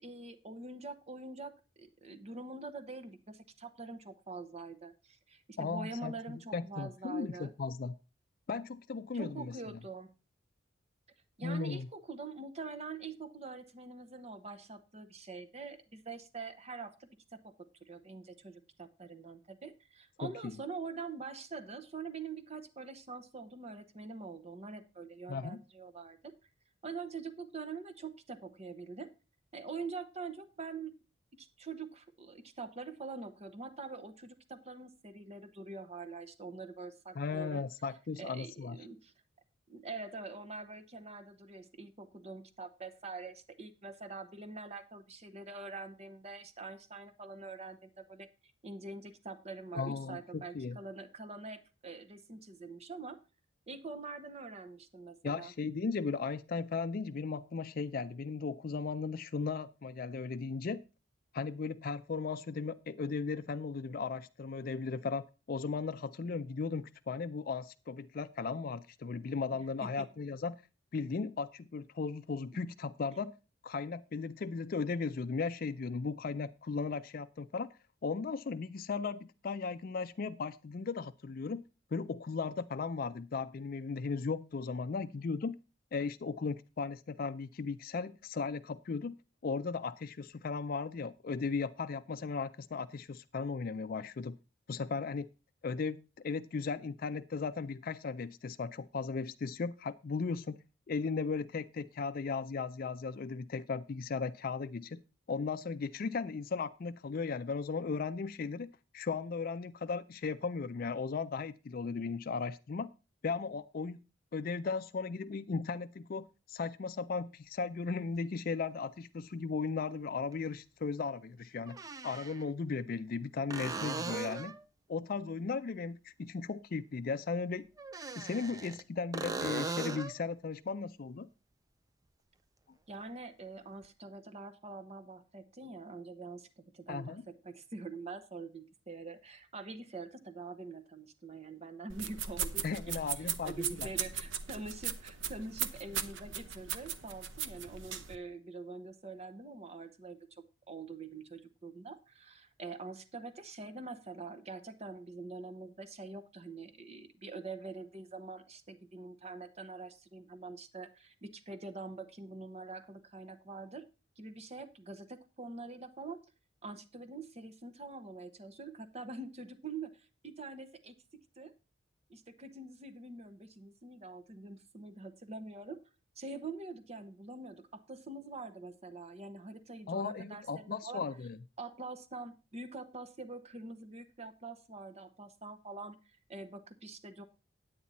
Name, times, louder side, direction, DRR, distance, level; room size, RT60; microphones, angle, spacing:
voice 1, 0.0-7.5 9.1-10.1 11.4-17.5 17.8-26.3 26.8-29.1 29.5-30.9 31.4-37.6 38.2-39.1 39.7-48.3 48.6-53.2 53.7-55.5 69.8-70.1 132.9-142.6 143.2-163.8 164.2-166.2 166.6-170.9 171.4-171.5 172.1-175.8 176.2-181.0 181.6-186.0 186.3-187.2, right 3 dB, 35° right, 12 dB, 0.9 m, -45 dB
voice 2, 5.6-7.9 8.5-9.6 11.4-11.9 20.2-20.5 25.3-25.6 37.2-38.8 49.7-50.8 55.2-60.8 61.3-70.6 70.9-73.3 73.6-77.7 78.0-81.6 81.9-85.5 85.9-89.1 89.4-94.3 94.7-95.3 95.6-100.6 100.9-105.0 105.3-108.7 108.9-112.9 113.2-114.0 114.3-121.8 122.0-124.5 124.9-127.6 128.2-131.3 136.9-137.2 142.6-143.9 179.9-181.4, left 4 dB, 50° left, 11 dB, 0.4 m, -36 dB
sound 1, 118.2-118.3 120.3-120.4 121.7-122.4 123.5-124.6 127.8-128.8 129.1-130.2 133.8-133.9, right 3 dB, 20° right, 0.4 m, -38 dB
sound 2, 141.9-148.2, right 8 dB, 80° right, 0.8 m, -38 dB
9.5 x 8.8 x 4.1 m, 0.30 s
head